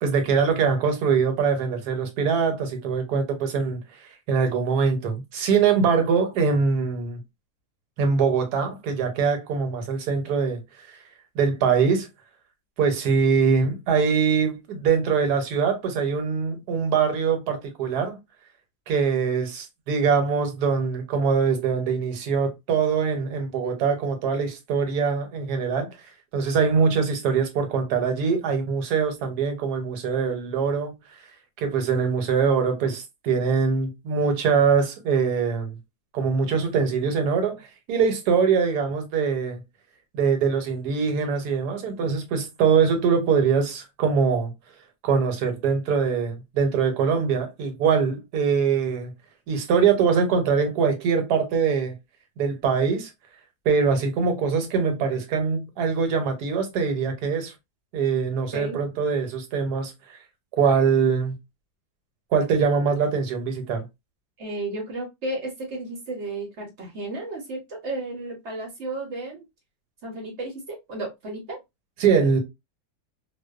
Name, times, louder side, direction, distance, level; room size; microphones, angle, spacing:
voice 1, 0.0-3.8 4.3-7.2 8.0-10.6 10.9-11.0 11.3-12.1 12.8-18.2 18.9-25.9 26.3-30.9 31.6-35.8 36.1-39.6 40.1-44.5 45.0-49.1 49.5-51.9 52.4-53.1 53.6-57.5 57.9-59.9 60.6-61.3 62.3-63.8 72.0-72.4, right 6 dB, 75° right, 1.2 m, -23 dB
voice 2, 64.4-69.4 70.0-71.6, right 2 dB, 55° right, 0.9 m, -33 dB
2.6 x 2.2 x 2.2 m
omnidirectional pair, 1.7 m